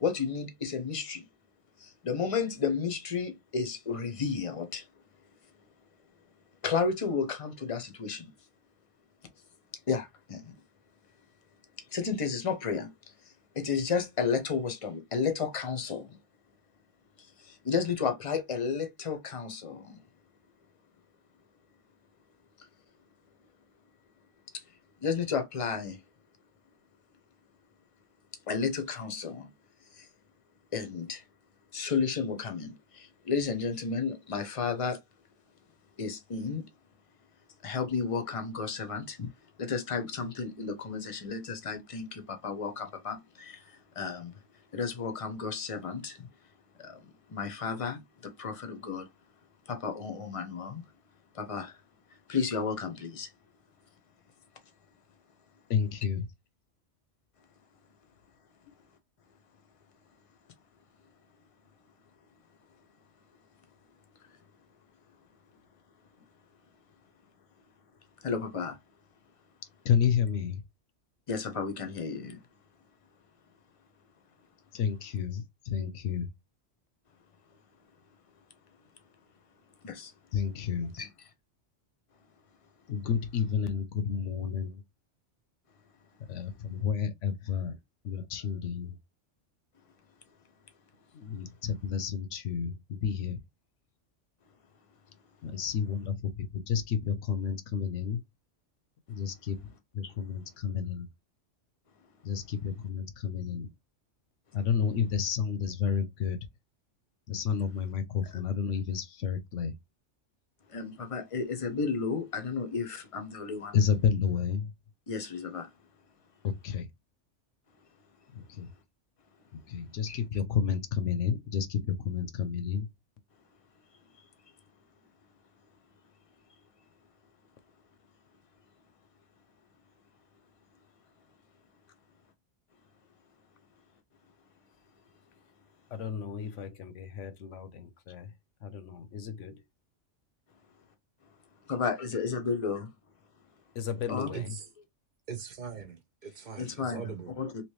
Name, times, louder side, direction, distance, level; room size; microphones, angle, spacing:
voice 1, 0.0-1.2 1.8-4.9 6.6-8.3 9.9-10.5 11.9-12.9 13.5-16.2 17.4-20.0 22.6-22.7 24.5-24.6 25.0-26.0 28.5-29.5 29.9-30.1 30.7-31.2 31.7-35.0 36.0-36.7 37.6-39.3 39.6-44.3 44.7-46.3 46.8-49.1 49.7-50.8 51.3-51.8 52.3-53.3 68.2-68.8 71.3-72.4 79.8-80.1 80.9-81.1 100.0-100.1 110.7-113.7 115.1-115.7 120.1-120.2 141.7-142.9 144.1-144.3 146.6-147.1 147.4-147.6, left 5 dB, 35° left, 0.7 m, -32 dB
voice 2, 55.7-56.3 69.8-70.6 74.7-76.3 80.3-81.0 82.9-84.8 86.3-89.0 91.1-93.4 95.4-98.2 99.1-101.1 102.2-103.7 104.5-106.5 107.3-109.8 113.7-114.7 116.4-116.9 118.3-118.7 119.5-122.9 135.9-138.3 138.6-139.6 143.7-144.5, left 7 dB, 85° left, 1.0 m, -31 dB
voice 3, 144.3-144.7 145.3-147.3, right 7 dB, 45° right, 0.8 m, -40 dB
3.1 x 2.9 x 3.1 m
omnidirectional pair, 1.2 m